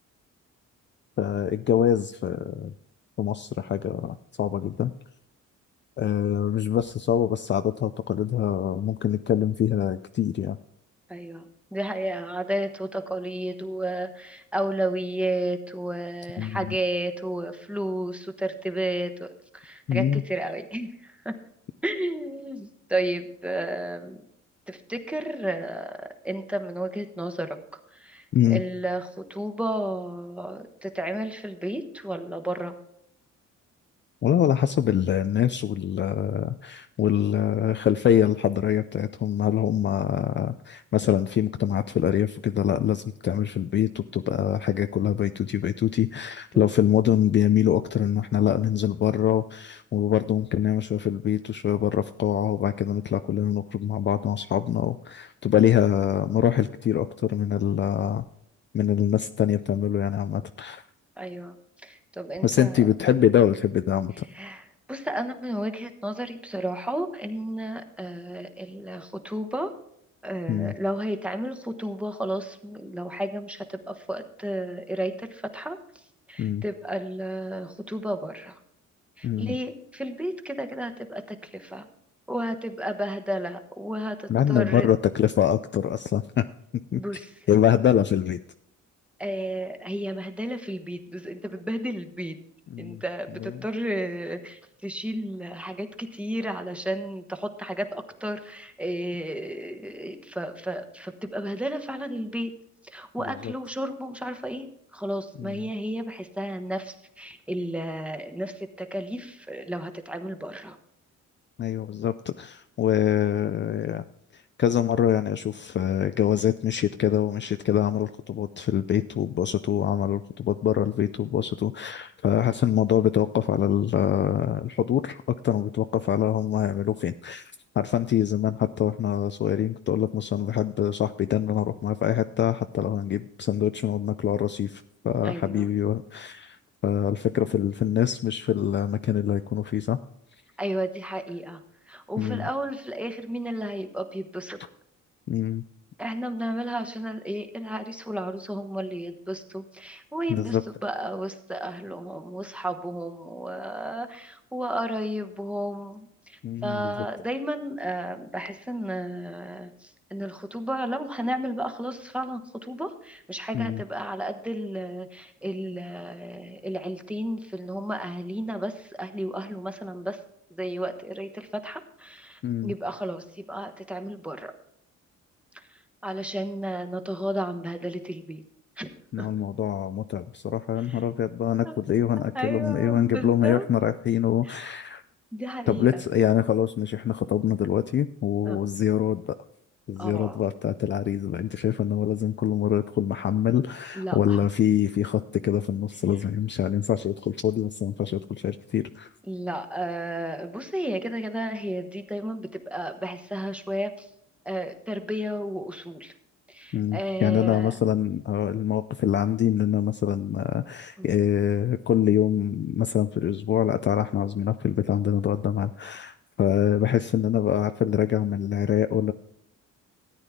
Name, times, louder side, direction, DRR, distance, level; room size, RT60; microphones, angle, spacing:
voice 1, 1.2-2.7 3.2-4.9 6.0-10.6 16.4-16.8 19.9-20.2 28.3-28.6 34.2-58.2 58.7-60.8 62.4-64.2 70.5-70.7 76.4-76.6 79.2-79.5 84.3-86.5 86.9-87.0 87.5-88.4 92.7-93.0 93.4-93.5 103.4-103.5 105.4-105.6 111.6-114.0 114.3-140.0 142.2-142.5 145.3-145.6 150.3-150.6 156.4-156.9 163.5-163.8 172.4-172.7 179.1-185.0 185.7-189.3 189.9-199.1 206.7-219.1, left 10 dB, 40° left, 11 dB, 0.4 m, -24 dB
voice 2, 11.1-11.4 11.7-21.4 21.8-24.2 24.7-27.6 27.9-32.7 46.5-46.7 61.2-62.9 64.3-69.7 70.2-76.0 76.3-78.6 79.2-81.9 82.3-84.9 86.9-87.4 89.2-92.3 92.8-102.5 102.8-110.8 135.2-135.7 140.6-144.6 146.0-170.2 170.5-174.5 175.5-178.4 178.8-178.9 179.2-179.3 180.8-181.0 181.6-181.8 182.3-183.7 184.4-184.7 185.3-186.0 188.4-188.6 190.0-190.4 193.9-194.4 199.3-204.1 204.4-206.1 206.5-207.7 211.0-211.1, right 1 dB, 5° right, 6 dB, 1.1 m, -32 dB
13.5 x 9.1 x 3.6 m, 0.73 s
cardioid pair, 90°, 30 cm